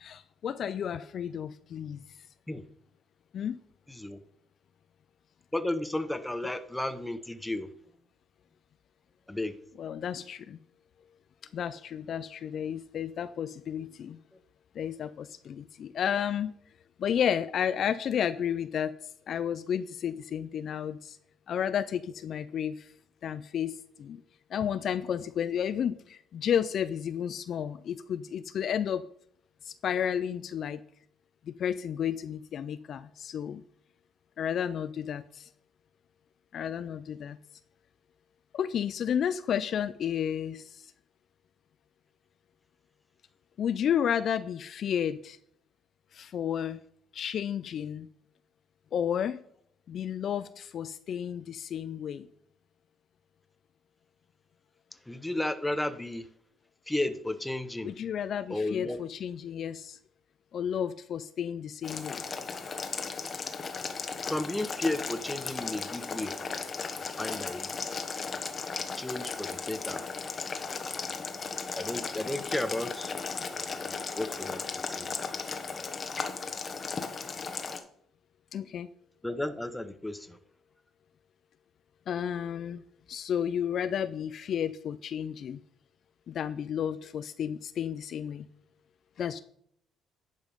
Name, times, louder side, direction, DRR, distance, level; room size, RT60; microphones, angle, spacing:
voice 1, 0.0-2.0 3.3-3.6 9.8-10.6 11.5-14.2 14.8-16.5 17.0-18.9 19.3-21.2 21.5-22.9 23.2-24.2 24.5-29.1 29.7-30.8 31.5-33.6 34.4-35.5 36.5-37.4 38.5-40.9 43.6-45.4 46.1-46.8 47.1-48.1 48.9-49.4 49.9-52.3 57.8-60.0 60.5-62.2 78.5-78.9 82.1-82.8 83.1-85.6 86.3-88.5 89.2-89.4, left 8 dB, 55° left, 13 dB, 0.4 m, -32 dB
voice 2, 3.9-4.2 5.5-7.7 9.3-9.5 55.1-56.2 56.9-57.9 58.5-59.0 64.3-66.4 67.2-67.7 69.0-70.0 71.8-73.1 73.8-74.6 74.9-75.1 79.2-80.4, left 1 dB, 5° left, 10 dB, 0.8 m, -33 dB
Boiling, 61.8-77.8, left 5 dB, 35° left, 1.1 m, -36 dB
10.5 x 5.2 x 5.4 m, 0.66 s
cardioid pair, 115°, 0 cm